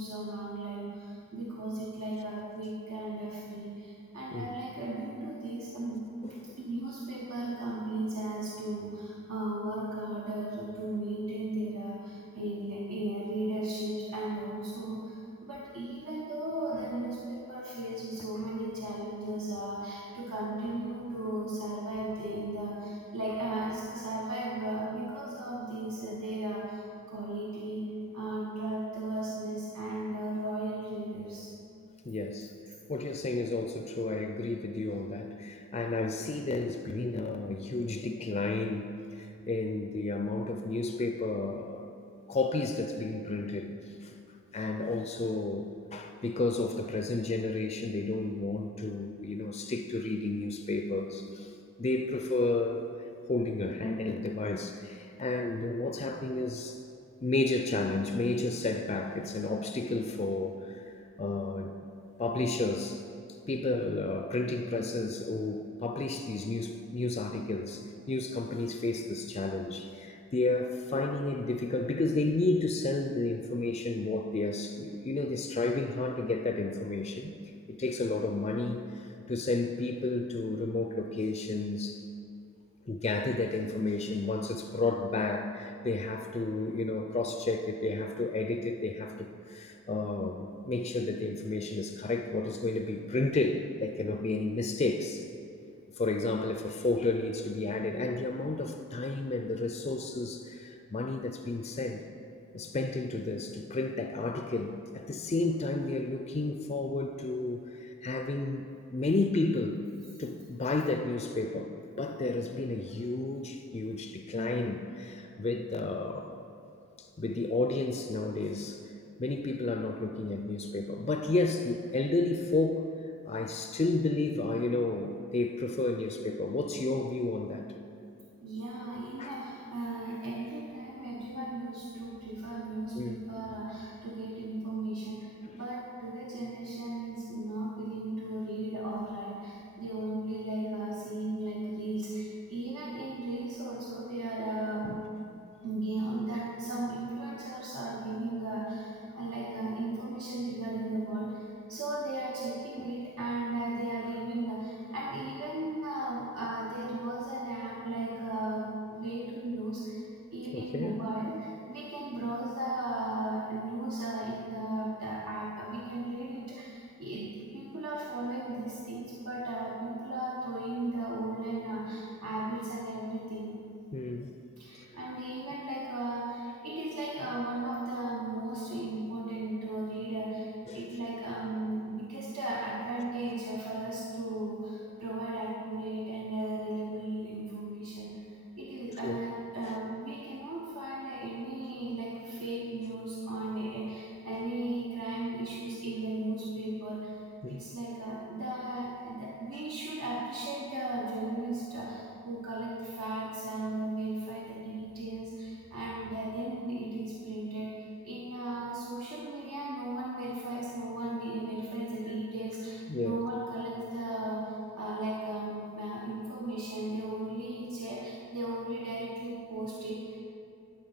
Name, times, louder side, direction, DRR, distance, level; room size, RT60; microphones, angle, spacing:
voice 1, 0.0-6.0 6.6-26.8 27.1-27.8 28.1-31.5 128.4-145.0 145.6-160.0 160.3-173.6 174.6-188.1 188.6-197.2 197.5-207.7 208.0-220.2, right 1 dB, 85° right, -5 dB, 1.3 m, -36 dB
voice 2, 6.2-6.6 32.0-32.5 32.9-41.9 42.3-44.2 44.5-52.9 53.3-56.8 57.2-61.7 62.2-63.0 63.3-77.3 77.7-82.0 82.9-95.3 95.9-102.0 102.5-109.8 110.2-116.4 117.0-118.8 119.2-127.7 129.2-129.3 133.0-133.2 135.4-135.6 144.8-145.1 160.5-161.0 173.9-174.3 174.7-174.8 180.7-180.9 189.0-189.2 189.7-189.8 197.4-197.6 199.5-199.6 212.1-212.2 212.9-213.2, left 2 dB, 30° left, 6 dB, 0.4 m, -32 dB
12.5 x 5.5 x 5.6 m, 2.5 s
head